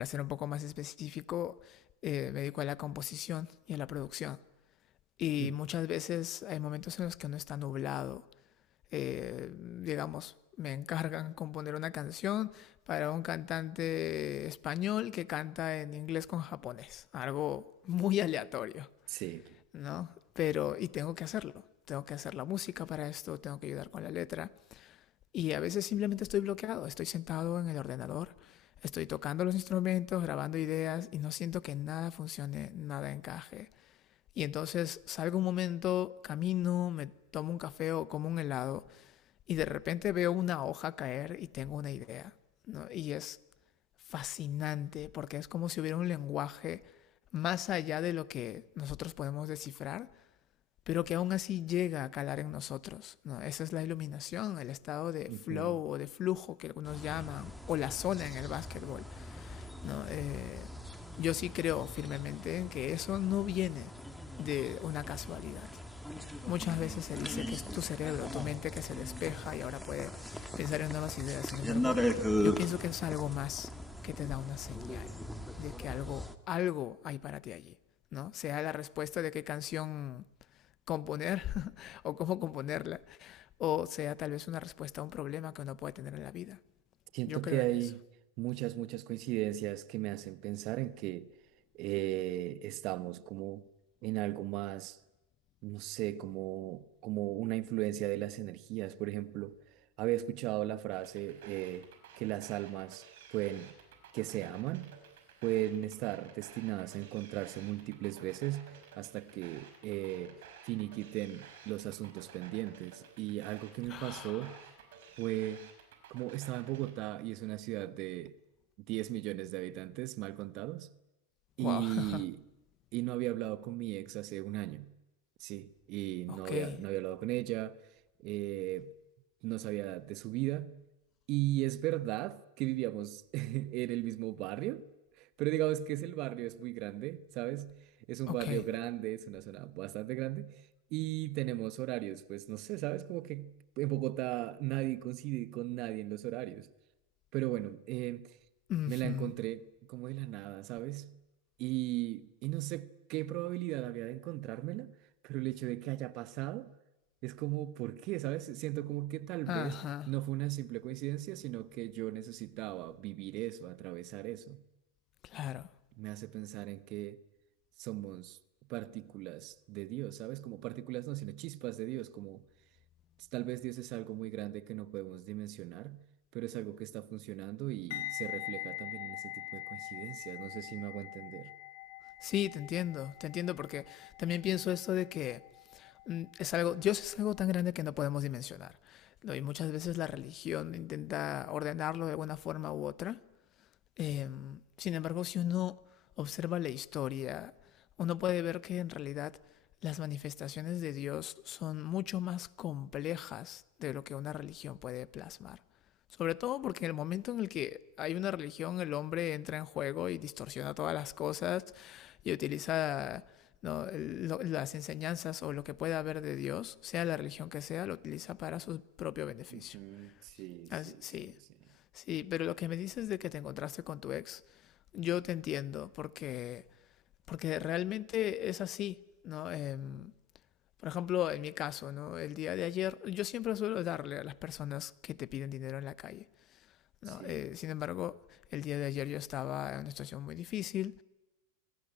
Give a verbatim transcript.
Para ser un poco más específico, eh, me dedico a la composición y a la producción. Y sí. muchas veces hay momentos en los que uno está nublado. Eh, digamos, me encargan componer una canción para un cantante español que canta en inglés con japonés. Algo muy aleatorio. Sí. ¿No? Pero, y tengo que hacerlo. Tengo que hacer la música para esto, tengo que ayudar con la letra. Y a veces simplemente estoy bloqueado. Estoy sentado en el ordenador, estoy tocando los instrumentos, grabando ideas y no siento que nada funcione, nada encaje. Y entonces salgo un momento, camino, me tomo un café o como un helado y de repente veo una hoja caer y tengo una idea, ¿no? Y es fascinante porque es como si hubiera un lenguaje más allá de lo que nosotros podemos descifrar, pero que aún así llega a calar en nosotros, ¿no? Esa es la iluminación, el estado de flow uh-huh. o de flujo que algunos llaman, o la zona en el básquetbol, ¿no? Eh, yo sí creo firmemente en que eso no viene de una casualidad. Muchas veces se dice que es tu cerebro, tu mente que se despeja y ahora puede pensar en nuevas ideas. Yo pienso que es algo más que te da una señal de que algo, algo hay para ti allí, ¿no? Sea la respuesta de qué canción componer o cómo componerla, o sea tal vez una respuesta a un problema que uno puede tener en la vida. Siento Yo creo que hay eso. muchas, muchas coincidencias que me hacen pensar en que eh, estamos como en algo más, no sé, como, como una influencia de las energías. Por ejemplo, había escuchado la frase eh, que las almas pueden, que se aman, pueden estar destinadas a encontrarse múltiples veces hasta que eh, finiquiten los asuntos pendientes. Y algo que me pasó fue, como estaba en Bogotá y es una ciudad de diez millones de habitantes, mal contados, y, wow. y no había hablado con mi ex hace un año, sí, y no, okay. había, no había hablado con ella, eh, no sabía de su vida, y es verdad que vivíamos en el mismo barrio, pero digamos que es el barrio es muy grande, ¿sabes? Es un okay. barrio grande, es una zona bastante grande y tenemos horarios, pues no sé, ¿sabes? Como que en Bogotá nadie coincide con nadie en los horarios. Pero bueno, eh, uh-huh. me la encontré como de la nada, ¿sabes? Y, y no sé qué probabilidad había de encontrármela, pero el hecho de que haya pasado es como, ¿por qué? ¿Sabes? Siento como que tal vez Ajá. no fue una simple coincidencia, sino que yo necesitaba vivir eso, atravesar eso. Claro. Me hace pensar en que somos partículas de Dios, ¿sabes? Como partículas no, sino chispas de Dios, como tal vez Dios es algo muy grande que no podemos dimensionar, pero es algo que está funcionando y se refleja también en ese tipo de coincidencias. No sé si me hago entender. Sí, te entiendo, te entiendo porque también pienso esto de que es algo, Dios es algo tan grande que no podemos dimensionar, ¿no? Y muchas veces la religión intenta ordenarlo de alguna forma u otra. Eh, sin embargo, si uno observa la historia, uno puede ver que en realidad las manifestaciones de Dios son mucho más complejas de lo que una religión puede plasmar. Sobre todo porque en el momento en el que hay una religión, el hombre entra en juego y distorsiona todas las cosas y utiliza, ¿no?, lo, las enseñanzas o lo que pueda haber de Dios, sea la religión que sea, lo utiliza para su propio beneficio. Sí, Así, sí, sí. Sí, pero lo que me dices de que te encontraste con tu ex, yo te entiendo, porque, porque realmente es así, ¿no? Eh, por ejemplo, en mi caso, ¿no? El día de ayer, yo siempre suelo darle a las personas que te piden dinero en la calle, ¿no? Sí. Eh, sin embargo, el día de ayer yo estaba en una situación muy difícil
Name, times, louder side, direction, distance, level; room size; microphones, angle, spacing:
voice 1, 0.0-4.4 5.2-8.2 8.9-18.9 19.7-25.0 25.3-33.9 34.4-39.1 39.5-42.3 42.7-43.4 44.1-46.9 47.3-50.1 50.9-60.7 61.2-63.9 64.4-65.8 66.5-73.7 74.0-75.2 75.6-77.8 78.1-80.2 80.9-86.6 87.3-87.6 113.9-114.5 121.6-122.2 126.3-126.8 138.3-138.6 148.7-149.3 159.5-160.1 165.2-165.7 182.2-185.4 185.7-193.2 194.0-195.8 196.2-197.5 198.0-199.4 199.8-205.6 206.2-213.2 213.6-220.1 220.7-221.3 221.9-226.6 227.3-229.0 229.2-230.1 230.8-236.2 237.0-241.0, left 12 dB, 40° left, 0.8 m, -36 dB
voice 2, 19.1-19.6 55.3-55.8 87.1-88.0 88.4-91.3 91.7-93.6 94.0-95.0 95.6-99.6 100.0-101.9 102.2-103.7 104.1-104.9 105.4-114.6 115.2-115.7 116.1-118.3 118.9-120.9 121.6-122.4 122.9-124.9 125.4-127.9 128.2-128.9 129.4-130.8 131.3-134.9 135.2-137.8 138.1-140.6 140.9-146.7 147.3-148.4 148.9-151.1 151.6-154.9 155.2-156.7 157.2-164.6 166.0-167.2 167.8-168.4 168.7-172.4 173.3-176.0 176.3-181.5 219.5-221.0 237.1-237.4, right 16 dB, 50° right, 1.2 m, -37 dB
sound 1, 56.8-76.3, left 1 dB, 5° left, 2.0 m, -39 dB
sound 2, 100.9-116.9, right 7 dB, 65° right, 5.8 m, -54 dB
sound 3, 177.9-186.9 187.1-187.4, left 21 dB, 60° left, 1.2 m, -44 dB
25.5 x 19.0 x 10.0 m
hypercardioid pair, 95°, 0 cm